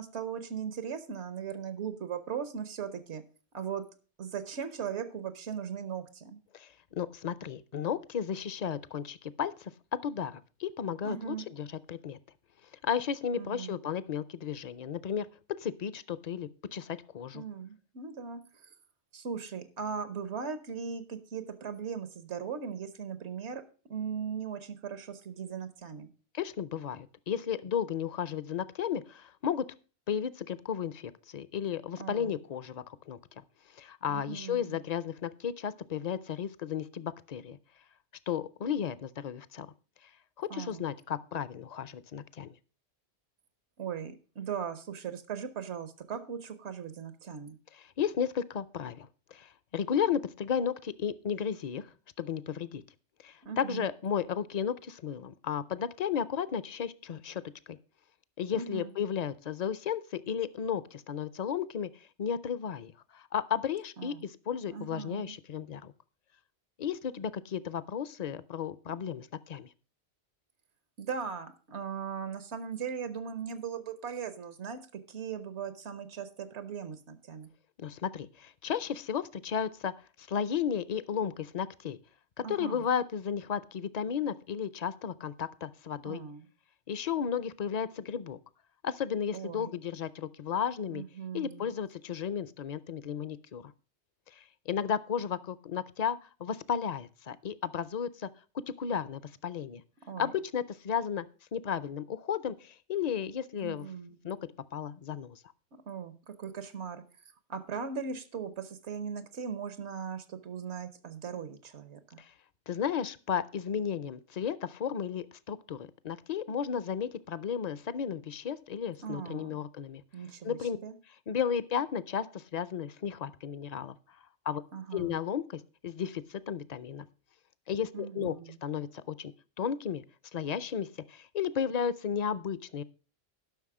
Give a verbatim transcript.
Стало очень интересно, наверное, глупый вопрос, но все-таки. А вот зачем человеку вообще нужны ногти? Ну, смотри, ногти защищают кончики пальцев от ударов и помогают лучше Мгм. держать предметы. А еще с ними проще М, выполнять мелкие движения, например, подцепить что-то или почесать кожу. м, Ну да. Слушай, а бывают ли какие-то проблемы со здоровьем, если, например, м, не очень хорошо следить за ногтями? Конечно, бывают. Если долго не ухаживать за ногтями, могут появиться грибковые инфекции или воспаление А, кожи вокруг ногтя. А еще из-за мгм. грязных ногтей часто появляется риск занести бактерии, что влияет на здоровье в целом. Хочешь А. узнать, как правильно ухаживать за ногтями? Ой, да, слушай, расскажи, пожалуйста, как лучше ухаживать за ногтями? Есть несколько правил. Регулярно подстригай ногти и не грызи их, чтобы не повредить. Также Мгм. мой руки и ногти с мылом, а под ногтями аккуратно очищай чё- щеточкой. Если Мгм. появляются заусенцы или ногти становятся ломкими, не отрывай их, а обрежь А, и используй ага. увлажняющий крем для рук. Есть ли у тебя какие-то вопросы про проблемы с ногтями? Да, а, на самом деле, я думаю, мне было бы полезно узнать, какие бывают самые частые проблемы с ногтями. Ну, смотри, чаще всего встречаются слоение и ломкость ногтей, которые Ага. бывают из-за нехватки витаминов или частого контакта с водой. А, Еще у многих появляется грибок, особенно если ой. долго держать руки влажными или Мгм. пользоваться чужими инструментами для маникюра. Иногда кожа вокруг ногтя воспаляется и образуется кутикулярное воспаление. Ой. Обычно это связано с неправильным уходом или если в Мгм. ноготь попала заноза. О, какой кошмар. А правда ли, что по состоянию ногтей можно что-то узнать о здоровье человека? Ты знаешь, по изменениям цвета, формы или структуры ногтей можно заметить проблемы с обменом веществ или с внутренними А, органами. ничего Например, себе. белые пятна часто связаны с нехваткой минералов, а вот Ага. сильная ломкость с дефицитом витаминов. Если ногти Мгм. становятся очень тонкими, слоящимися или появляются необычные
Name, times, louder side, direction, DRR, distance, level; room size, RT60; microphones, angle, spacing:
voice 1, 0.0-3.2 3.5-3.9 4.2-6.4 11.0-11.5 13.3-13.7 17.3-18.7 19.1-23.6 23.9-26.1 32.0-32.3 34.1-34.8 40.5-40.9 43.8-47.6 53.4-53.9 58.5-58.9 64.0-64.2 64.7-65.4 71.0-77.5 82.4-82.8 86.0-86.5 89.3-89.7 90.9-91.7 100.1-100.3 103.6-104.2 105.9-107.0 107.5-112.2 119.0-119.6 120.1-120.9 124.7-125.2 127.9-128.6, right 7 dB, 85° right, 12 dB, 1.3 m, -39 dB
voice 2, 6.5-9.7 10.0-12.2 12.8-17.4 26.3-29.7 30.1-33.2 33.7-37.6 38.3-39.7 40.4-42.5 47.7-51.9 52.2-52.8 53.2-57.8 58.4-61.9 62.2-65.9 66.8-69.7 77.8-79.9 80.2-82.0 82.5-86.2 86.9-88.4 88.8-91.0 91.3-93.7 94.3-98.3 98.8-99.8 100.2-101.3 101.5-103.9 104.2-105.4 112.2-112.3 112.7-120.0 120.4-120.8 121.3-123.9 124.5-124.6 124.9-127.1 127.7-128.3 128.6-130.0 130.3-132.8, left 8 dB, 50° left, 17 dB, 0.5 m, -34 dB
12.0 x 6.0 x 4.8 m, 0.36 s
omnidirectional pair, 1.1 m